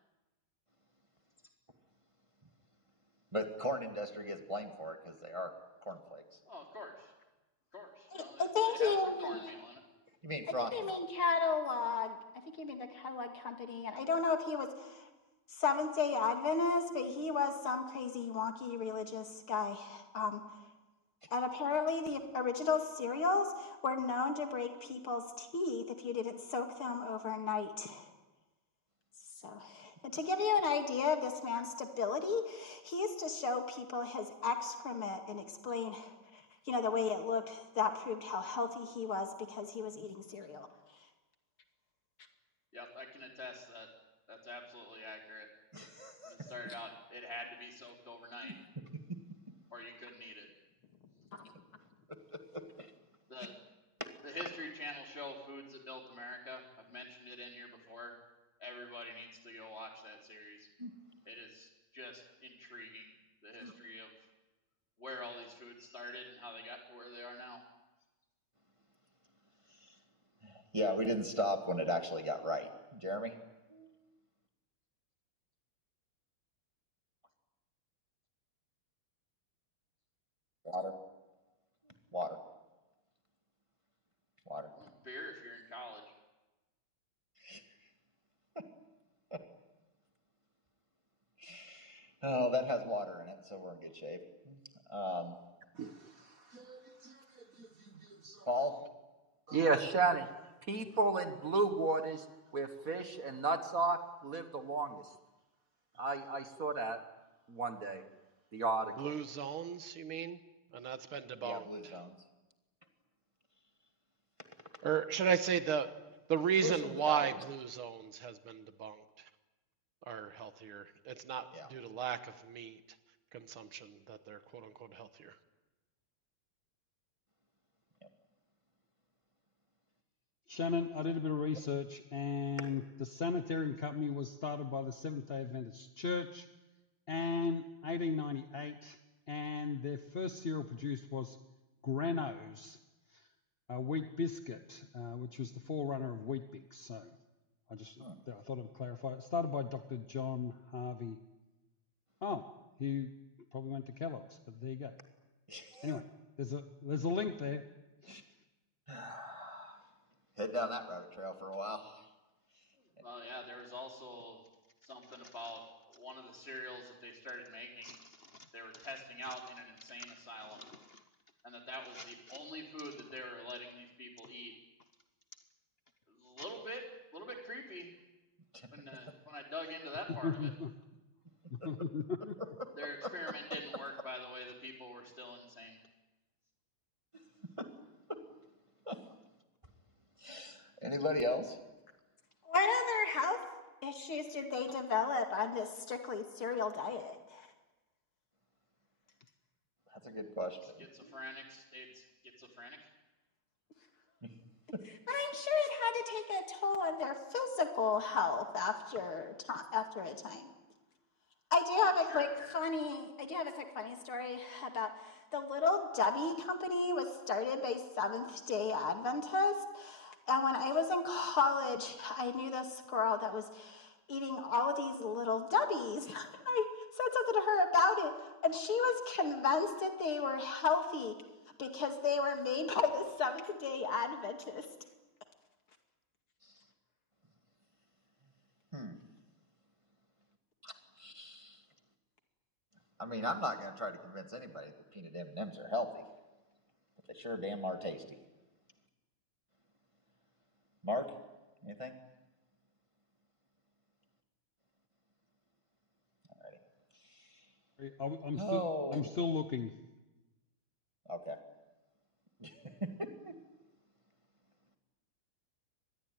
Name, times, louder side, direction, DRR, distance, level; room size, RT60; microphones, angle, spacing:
voice 1, 3.3-5.5 5.8-6.2 10.2-10.9 45.7-46.5 48.4-48.5 52.3-52.9 60.8-60.9 63.6-63.7 69.8-69.9 70.4-73.3 80.6-80.9 81.8-82.4 84.5-84.7 87.4-87.6 89.3-89.4 91.4-94.2 94.4-94.6 94.9-95.3 98.5-98.7 111.4-112.1 116.6-117.3 121.5-121.7 148.0-148.1 155.5-156.0 158.1-158.2 158.9-159.8 160.4-162.0 178.5-178.7 182.6-182.7 183.0-183.1 187.6-187.7 188.8-189.0 190.2-191.6 199.9-201.1 204.2-204.3 236.4-236.5 238.7-238.9 240.6-241.6 243.0-246.0 247.1-248.2 250.8-251.0 251.6-251.9 256.4-256.6 257.1-257.4 258.4-259.1 261.1-261.4 262.4-263.3, left 1 dB, 15° right, 5 dB, 1.7 m, -38 dB
voice 2, 6.4-7.1 7.7-9.8 42.7-43.9 44.3-45.5 46.2-48.5 49.7-50.5 53.3-53.5 54.2-58.2 58.6-60.7 61.3-63.1 63.4-64.2 65.0-67.6 84.7-86.1 162.8-164.4 164.8-168.0 168.5-170.6 171.4-174.5 176.1-176.8 177.1-177.9 178.7-180.5 182.8-185.8 200.6-202.0 202.4-202.8 211.7-212.4, left 1 dB, 30° left, 2 dB, 4.3 m, -47 dB
voice 3, 8.1-9.4 10.7-12.2 12.6-15.0 15.6-20.4 21.3-28.1 29.4-40.7 51.3-51.4 192.5-193.4 193.8-197.5 205.1-210.5 211.5-226.6 226.9-231.1 231.6-234.7, left 5 dB, 80° left, 6 dB, 3.2 m, -34 dB
voice 4, 96.5-97.7 98.2-98.5 99.5-100.3 100.7-102.2 102.5-105.0 106.0-107.0 107.5-108.0 108.5-109.1, right 3 dB, 45° right, 8 dB, 1.7 m, -33 dB
voice 5, 109.0-110.4 110.7-111.7 114.8-115.9 116.3-119.0 120.1-121.4 121.7-122.8 123.3-125.3, right 8 dB, 80° right, 11 dB, 2.2 m, -35 dB
voice 6, 130.5-136.5 137.1-139.0 139.3-141.4 141.8-142.8 143.1-143.2 143.7-147.1 147.7-151.2 152.2-152.5 152.8-153.1 153.5-155.0 155.8-156.0 156.4-157.6 158.0-158.2 167.8-168.0 168.3-168.5 170.6-171.0 171.9-172.4 180.2-180.7 181.5-182.3 257.8-258.6 258.9-259.7, left 5 dB, 50° left, 9 dB, 0.7 m, -37 dB
25.0 x 20.5 x 9.3 m, 1.1 s
omnidirectional pair, 2.3 m